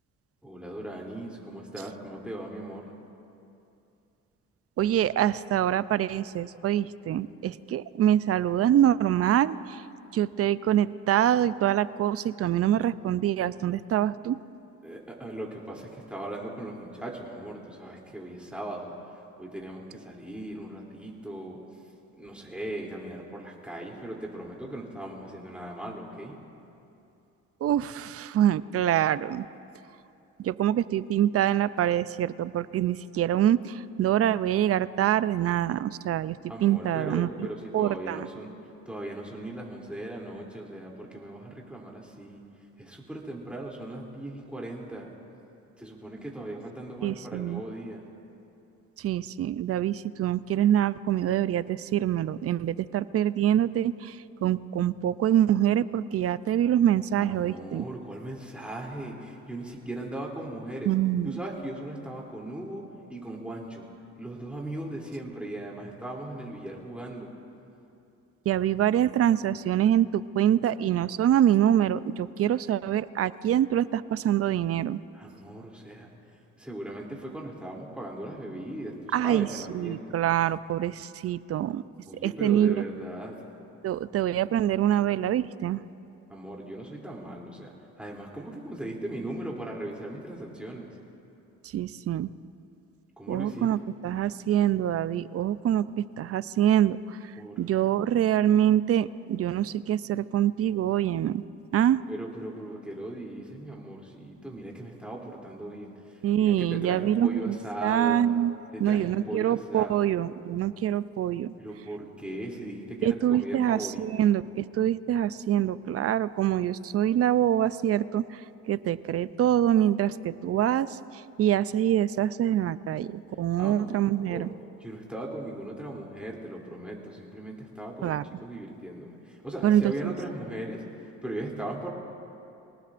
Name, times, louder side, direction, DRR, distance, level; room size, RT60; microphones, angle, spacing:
voice 1, 0.4-2.9 14.8-21.8 22.2-26.4 36.5-38.5 38.8-42.4 42.8-45.1 45.8-48.0 57.2-60.9 61.2-63.9 64.2-67.3 75.1-76.1 76.6-80.1 82.1-83.4 86.3-91.0 93.2-93.7 97.4-97.7 102.1-108.2 108.7-109.9 111.6-114.2 123.6-124.5 124.8-131.9, right 1 dB, 5° right, -3 dB, 3.0 m, -38 dB
voice 2, 4.8-9.8 10.1-14.4 27.6-29.5 30.4-37.5 37.7-38.3 47.0-47.6 49.0-57.8 60.9-61.3 68.5-75.0 79.1-81.8 82.2-82.8 83.8-85.8 91.7-92.3 93.3-101.4 101.7-102.0 106.2-107.6 107.8-108.5 108.8-111.5 113.0-124.5 128.0-128.2 129.6-130.1, right 11 dB, 50° right, 16 dB, 0.4 m, -25 dB
24.5 x 18.5 x 2.5 m, 2.7 s
cardioid pair, 90°, 30 cm